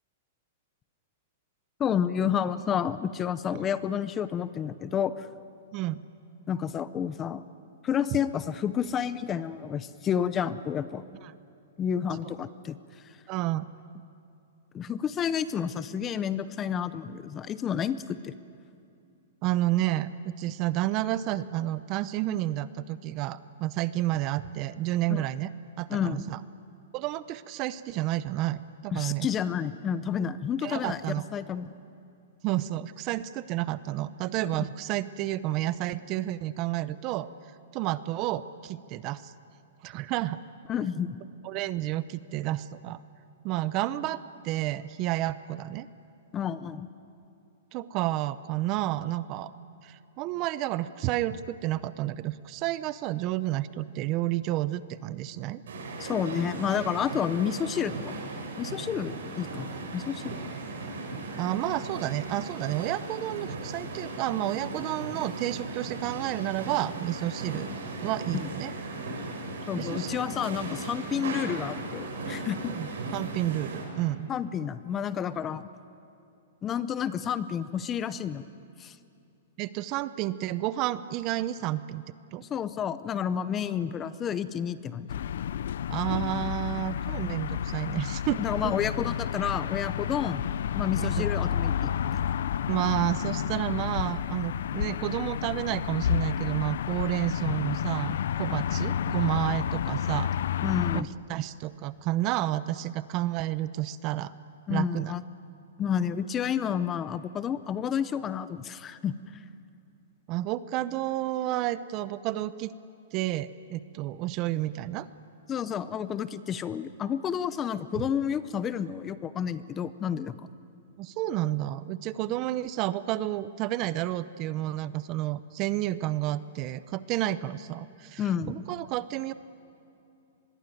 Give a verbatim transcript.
今日の夕飯はさ、うちはさ、親子丼にしようと思ってんだけど、うん。なんかさ、こうさ、プラスやっぱさ、副菜みたいなものが必要じゃん。こうやっぱ、夕飯とかって。あ副菜がいつもさ、すげえめんどくさいなと思うんだけどさ、いつも何作ってる？あ、あのね、うちさ、旦那がさ、あの、単身赴任だった時が、まあ、最近まであって、じゅうねんぐらいね、あったうん。からさ、子供って副菜好きじゃないじゃない。だから好きね、じゃない。うん、食べない。ほんと食べな食べない。野かったの。菜食べない。そうそう、副菜作ってなかったの。例えば副菜っていうか、まあ、野菜っていうふうに考えると、トマトを切って出すとか、うん。オレンジを切って出すとか、まあ、頑張って冷ややっこだね。うんうん。とかかな。なんか、あんまりだから副菜を作ってなかったんだけど、副菜がさ、上手な人って料理上手って感じしない？そうね。まあだから、あとは味噌汁とか。味噌汁いいか。味噌汁。あ、まあそうだね。あ、そうだね。親子丼の副菜っていうか、まあ親子丼の定食として考えるならば、味噌汁はいいよね。そうそう。うち味噌汁。はさ、なんかさん品ルールがあって。単品ルール。うん。さん品なの。まあなんかだから、なんとなくさん品欲しいらしいの。えっと、さん品ってご飯以外にさん品ってこと？そうそう。だからまあメインプラスいち、にって感じ。あー、超めんどくさいね。だからまあ親子丼だったら、親子丼、まあ味噌汁、あともう一品みたいな。まあ、そしたらまあ、あのね、子供食べないかもしれないけど、まあ、ほうれん草のさ、小鉢、ごま和えとかさ、おひうん。たしとかかな、私が考えるとしたらうん。楽なの。あ、まあね、うちは今はまあアボカドアボカドにしようかなと思ってた。アボカドは、えっと、アボカドを切って、えっと、お醤油みたいな。そうそう、アボカド切って醤油。アボカドはさ、なんか子供もよく食べるのよくわかんないんだけど、なんでだか。あ、そうなんだ。うち子供にさ、アボカド食べないだろうっていう、もうなんかその先入観があって、買ってないからさ、うアボカん。ド買ってみよう。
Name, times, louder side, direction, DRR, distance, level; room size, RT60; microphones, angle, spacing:
voice 1, 1.8-5.3 6.5-7.4 7.8-11.0 11.8-12.8 14.7-18.3 25.1-25.2 25.9-26.2 28.9-31.7 34.6-34.7 40.7-41.2 46.3-46.9 56.0-58.1 58.6-59.7 59.9-60.4 68.3-68.5 69.7-72.7 74.3-75.7 76.6-78.4 78.8-79.0 82.4-85.1 88.4-90.4 90.7-92.3 100.6-101.1 104.7-105.2 105.8-109.1 115.5-120.5 128.2-128.6, left 8 dB, 15° left, 14 dB, 0.6 m, -30 dB
voice 2, 5.7-6.0 11.2-11.3 13.3-13.7 19.4-25.5 25.8-26.4 26.9-29.3 30.6-31.2 32.4-37.3 37.7-39.3 39.8-40.4 41.4-43.0 43.4-45.9 47.7-49.5 49.8-55.6 61.4-67.7 68.0-68.7 69.7-70.1 72.7-74.3 79.6-82.0 82.3-82.4 85.9-88.7 91.0-91.1 92.7-100.3 100.9-104.3 104.7-105.1 110.3-112.7 113.1-115.1 121.0-129.3, right 14 dB, 30° right, 16 dB, 0.6 m, -30 dB
sound 1, 55.7-73.9, right 2 dB, 75° right, 7.1 m, -37 dB
sound 2, 85.1-101.0, left 9 dB, 65° left, 0.5 m, -30 dB
25.0 x 21.5 x 9.3 m, 2.6 s
hypercardioid pair, 165°, 0 cm